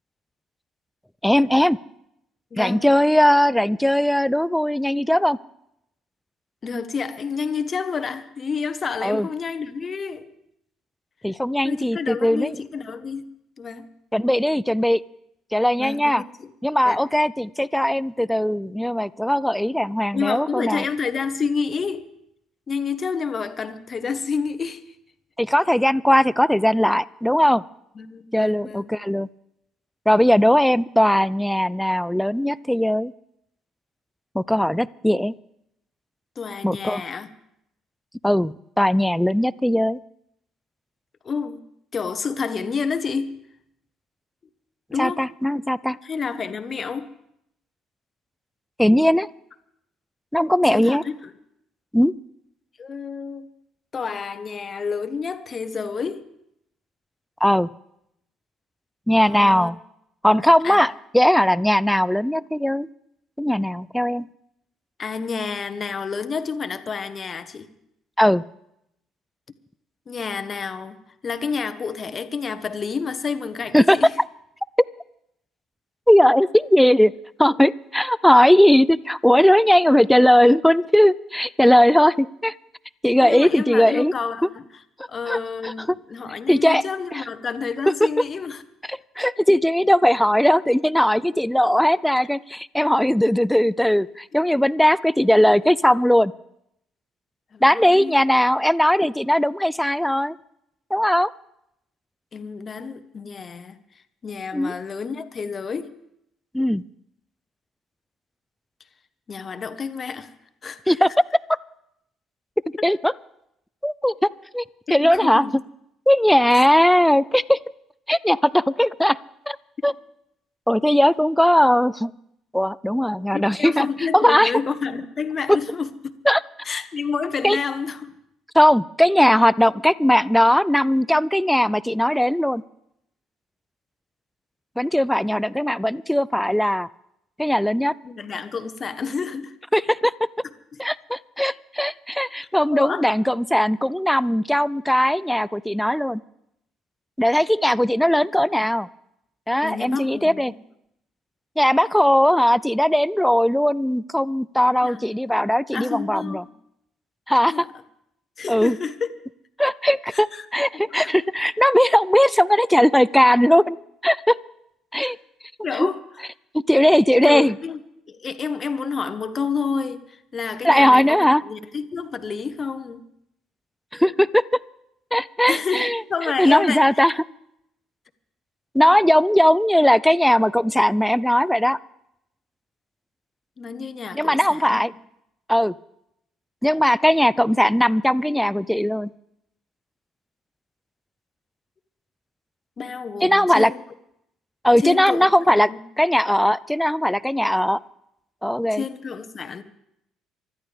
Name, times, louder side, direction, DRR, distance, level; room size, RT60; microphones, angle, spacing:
voice 1, 1.2-1.8 2.6-5.4 9.0-9.3 11.2-12.5 14.1-15.0 15.5-16.2 16.6-20.8 25.4-27.6 28.3-29.3 30.1-33.1 34.3-35.3 36.6-37.0 38.2-40.0 45.0-46.0 48.8-49.3 50.3-51.0 51.9-52.1 57.4-57.7 59.1-59.8 60.2-62.9 63.4-64.2 68.2-68.4 73.7-74.0 76.1-77.1 77.4-82.5 83.0-84.1 85.3-85.4 85.6-85.7 86.5-86.8 87.1-87.2 88.9-96.3 97.6-100.3 100.9-101.3 104.5-104.7 106.5-106.8 110.9-111.1 112.8-113.1 113.8-114.3 114.5-114.6 114.9-115.5 116.1-117.6 118.1-119.2 119.5-119.6 119.8-119.9 120.7-122.1 122.5-123.9 124.1-124.5 126.3-126.4 127.4-127.6 128.5-132.6 134.8-136.9 137.4-137.9 139.7-140.1 140.8-146.2 147.2-148.9 149.5-150.5 151.6-156.4 157.3-157.5 158.5-158.8 159.6-163.8 164.0-164.4 164.9-165.2 165.7-165.9 166.7-167.5 170.6-171.4 173.9-174.6 175.1-176.0 176.4-177.1 178.7-181.8 184.2-184.9 185.5-185.7 186.6-189.1 193.2-193.7 194.6-195.7 196.0-197.8 198.4-198.8, equal, 5° left, 18 dB, 0.5 m, -18 dB
voice 2, 2.5-2.8 6.6-10.3 11.6-13.3 13.6-13.9 15.8-16.5 16.8-17.0 20.1-22.1 22.7-24.8 27.9-28.9 36.4-37.3 41.2-41.6 41.9-43.3 44.9-45.2 46.0-47.1 50.7-51.3 52.8-53.5 53.9-56.2 59.2-59.7 60.6-60.8 65.0-67.7 70.1-74.1 83.2-84.6 85.1-88.6 92.2-92.3 97.5-98.2 102.3-103.8 104.2-105.9 109.3-110.3 110.6-111.0 115.0-115.5 116.5-116.6 123.3-126.1 126.6-128.1 138.0-139.5 142.7-143.1 149.6-150.6 154.8-155.1 155.7-156.5 157.5-157.7 158.4-159.1 160.1-160.5 160.9-161.1 165.0-165.1 165.6-166.0 167.2-167.8 168.1-173.0 175.5-176.8 183.6-184.8 192.8-193.8 194.8-195.3 195.7-195.8 198.7-199.6, left 5 dB, 40° left, 10 dB, 1.2 m, -29 dB
25.0 x 13.0 x 3.5 m, 0.78 s
hypercardioid pair, 50°, 0 cm